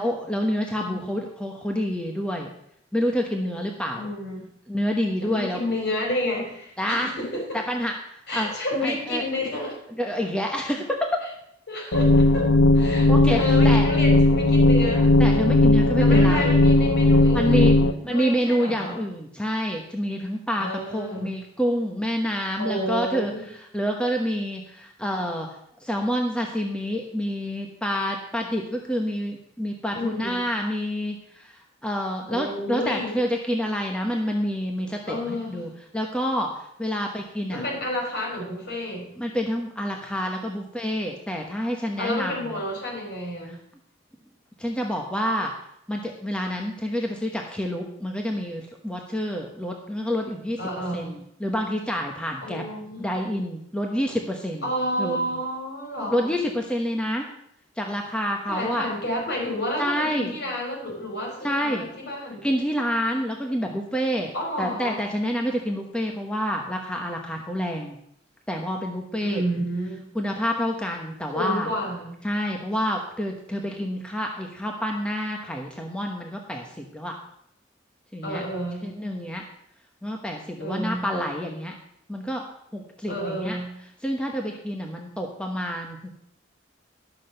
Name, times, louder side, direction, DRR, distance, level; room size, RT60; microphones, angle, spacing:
voice 1, 0.0-2.5 2.9-4.1 4.7-5.6 6.8-7.1 7.7-8.5 8.8-9.2 10.0-11.0 13.1-13.9 15.2-16.7 17.3-17.8 18.0-25.5 25.8-36.5 36.8-37.6 39.2-42.5 44.6-45.5 45.9-50.6 50.9-52.6 53.0-54.7 55.0-55.3 56.1-57.3 57.8-58.9 59.8-60.4 61.4-61.9 62.4-64.3 64.6-67.9 68.5-69.4 70.1-71.7 72.2-77.2 78.1-78.4 78.8-79.4 80.0-81.7 82.1-82.4 82.7-83.6 84.0-86.1, equal, 5° left, 1 dB, 1.0 m, -28 dB
voice 2, 0.8-1.1 3.9-4.5 5.2-7.6 8.3-9.8 11.7-12.5 12.7-15.1 16.0-19.0 20.6-21.3 22.6-23.4 29.9-30.4 32.3-33.2 35.1-35.7 37.5-39.1 42.0-43.6 50.6-51.1 52.4-53.1 54.6-56.3 58.5-62.4 64.3-65.0 69.2-70.0 71.3-72.1 78.2-78.9 80.6-81.0 83.1-83.7, left 1 dB, 60° left, 0 dB, 4.9 m, -30 dB
sound 1, 11.9-17.9, left 2 dB, 80° left, 0.6 m, -17 dB
12.0 x 6.3 x 6.6 m, 0.73 s
head